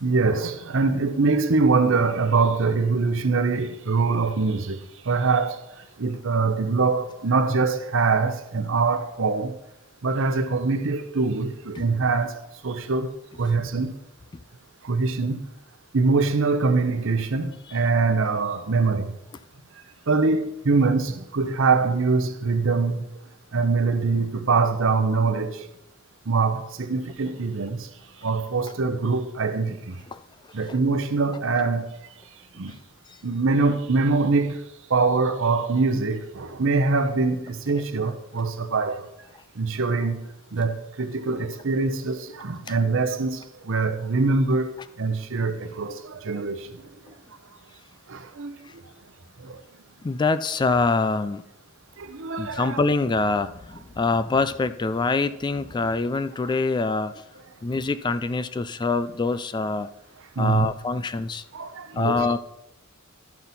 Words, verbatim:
Yes, and it makes me wonder about the evolutionary role of music. Perhaps it uh, developed not just as an art form, but as a cognitive tool to enhance social cohesion, cohesion emotional communication, and uh, memory. Early humans could have used rhythm and melody to pass down knowledge, mark significant events, or foster group identity. The emotional and meno- mnemonic power of music may have been essential for survival, ensuring that critical experiences and lessons were remembered and shared across generations. That's um compelling uh, uh, perspective. I think uh, even today, uh, music continues to serve those uh, uh, functions. Uh, Yes.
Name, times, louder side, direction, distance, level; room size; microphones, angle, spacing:
voice 1, 0.0-5.6 6.0-9.5 10.0-13.9 14.8-15.4 15.9-19.1 20.1-23.1 23.5-25.7 26.3-27.9 28.2-30.0 30.5-31.9 32.5-32.8 33.2-34.6 34.9-39.1 39.6-40.2 40.5-46.9 48.1-48.8 49.4-49.6 52.0-52.8 60.4-60.7 61.5-62.3, right 4 dB, 65° right, 0.8 m, -23 dB
voice 2, 50.0-51.4 52.4-57.2 57.6-59.9 60.4-61.4 61.9-62.4, left 3 dB, 20° left, 0.3 m, -25 dB
12.0 x 5.9 x 4.1 m
head